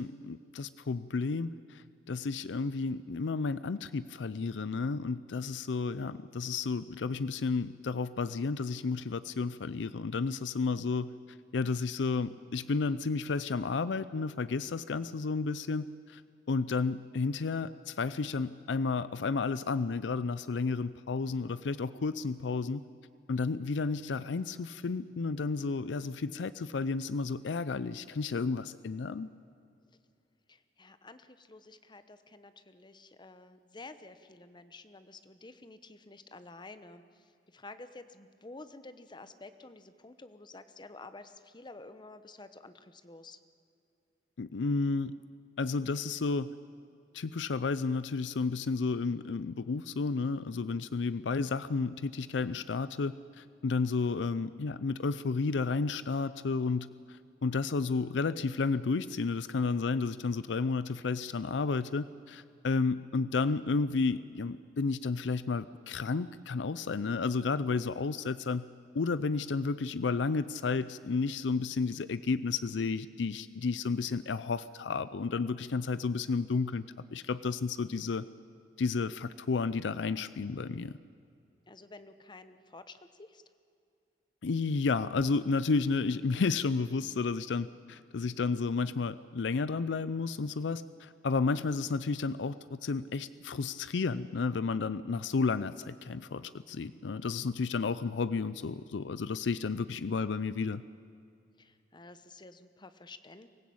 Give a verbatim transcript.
das Problem, dass ich irgendwie immer meinen Antrieb verliere, ne? Und das ist so ja, das ist so, glaube ich, 'n bisschen darauf basierend, dass ich die Motivation verliere. Und dann ist das immer so, ja, dass ich so ich bin dann ziemlich fleißig am Arbeiten, ne, vergesse das Ganze so 'n bisschen und dann hinterher zweifle ich dann einmal auf einmal alles an, ne, grade nach so längeren Pausen oder vielleicht auch kurzen Pausen. Und dann wieder nicht da reinzufinden und dann so ja, so viel Zeit zu verlieren, ist immer so ärgerlich. Kann ich da irgendwas ändern? Ja, Antriebslosigkeit, das kennen natürlich, äh, sehr, sehr viele Menschen. Dann bist du definitiv nicht alleine. Die Frage ist jetzt, wo sind denn diese Aspekte und diese Punkte, wo du sagst, ja, du arbeitest viel, aber irgendwann mal bist du halt so antriebslos? Hm, also, das ist so typischerweise natürlich so 'n bisschen so im im Beruf so, ne? Also, wenn ich so nebenbei Sachen Tätigkeiten starte und dann so, ähm, ja, mit Euphorie da rein starte und und das also relativ lange durchziehe, ne? Das kann dann sein, dass ich dann so drei Monate fleißig dran arbeite, ähm, und dann irgendwie, ja, bin ich dann vielleicht mal krank, kann auch sein, ne? Also, grade bei so Aussetzern oder wenn ich dann wirklich über lange Zeit nicht so 'n bisschen diese Ergebnisse sehe, ich die ich die ich so 'n bisschen erhofft habe und dann wirklich ganze Zeit so 'n bisschen im Dunkeln tappe. Ich glaube, das sind so diese diese Faktoren, die da reinspielen bei mir. Also, wenn du keinen Fortschritt siehst? Ja, also natürlich, ne, ich mir ist schon bewusst so, dass ich dann dass ich dann so manchmal länger dranbleiben muss und so was. Aber manchmal ist es natürlich dann auch trotzdem echt frustrierend, ne, wenn man dann nach so langer Zeit keinen Fortschritt sieht, ne? Das ist natürlich dann auch im Hobby und so so. Also, das sehe ich dann wirklich überall bei mir wieder. Ja, das ist ja super verständ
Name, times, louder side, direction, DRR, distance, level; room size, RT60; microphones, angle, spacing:
voice 1, 0.0-11.1 11.5-16.2 16.5-22.8 23.3-29.3 44.4-45.1 45.6-46.5 47.1-68.6 68.9-76.8 77.1-78.3 78.8-81.0 84.4-100.8, left 4 dB, 80° left, 15 dB, 0.5 m, -32 dB
voice 2, 30.5-43.4 81.7-83.4 97.5-97.9 101.6-103.5, left 2 dB, 25° left, 11 dB, 1.0 m, -51 dB
24.0 x 16.0 x 8.6 m, 2.5 s
head